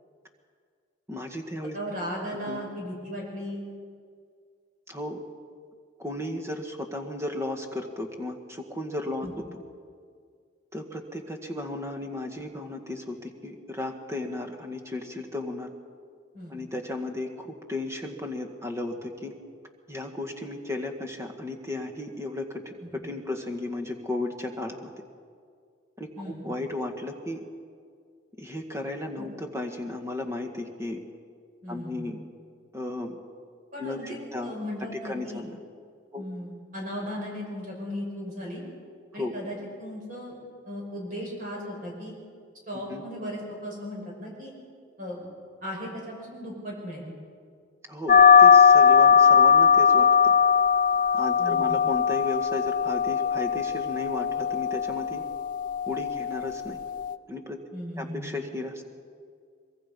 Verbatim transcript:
माझी त्यावेळेस त्याच्यावर राग आला, हो. की भीती वाटली? हो. कोणीही जर स्वतःहून जर लॉस करतो किंवा चुकून जर लॉस हं. होतो, तर प्रत्येकाची भावना आणि माझीही भावना तीच होती, की राग तर येणार आणि चिड-चिड तर होणार हं. आणि त्याच्यामध्ये खूप टेन्शन पण येत आलं होतं, की ह्या गोष्टी मी केल्या कशा आणि त्याही एवढ्या कठी हं, हं. कठीण प्रसंगी म्हणजे कोव्हिडच्या काळामध्ये आणि हं, खूप हं. वाईट वाटलं, की हे करायला हो. नव्हतं पाहिजे. आम्हाला माहिती आहे, की हं, हं. आम्ही अ, पण न अगदीच चिडता अ, त्या म्हणतात ना, ठिकाणी की चाललो. हो, हं, अनावधानाने तुमच्याकडून ही चूक झाली आणि हो. कदाचित तुमचं अ, उद्देश हाच होता, की हं, हं. स्टॉक्समध्ये बरेच लोकं असं म्हणतात ना, की अ, आहे त्याच्यापासून दुप्पट मिळेल. हो, तेच सर्वां सर्वांना तेच वाटतं. आज जर हं, मला हं. कोणताही व्यवसाय जर फायदे फायदेशीर नाही वाटला, तर मी त्याच्यामध्ये उडी घेणारच नाही आणि हं, प्रत्येकाची हं. अपेक्षा ही असते.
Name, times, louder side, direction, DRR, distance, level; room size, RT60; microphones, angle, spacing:
voice 1, 1.1-1.8 2.5-2.6 4.9-5.2 6.0-9.3 10.7-15.7 16.5-19.3 19.9-24.9 26.0-27.4 28.4-31.0 31.7-32.2 32.7-33.2 33.8-34.5 34.9-35.6 36.1-36.3 39.1-39.3 42.9-43.0 47.9-50.3 51.1-55.2 55.9-56.8 57.3-57.6 58.0-58.8, left 2 dB, 15° right, 4 dB, 1.7 m, -34 dB
voice 2, 1.7-3.6 9.2-9.3 16.3-16.6 22.8-22.9 26.2-26.4 29.2-29.3 31.6-32.0 33.7-35.4 36.2-38.6 39.1-40.4 40.7-42.1 42.7-44.5 45.0-45.3 45.6-47.0 51.4-51.7 57.7-58.3, equal, 45° right, -2 dB, 6.0 m, -36 dB
sound 1, 48.1-57.1, left 7 dB, 45° left, 0.6 m, -20 dB
23.0 x 23.0 x 5.4 m, 2.1 s
head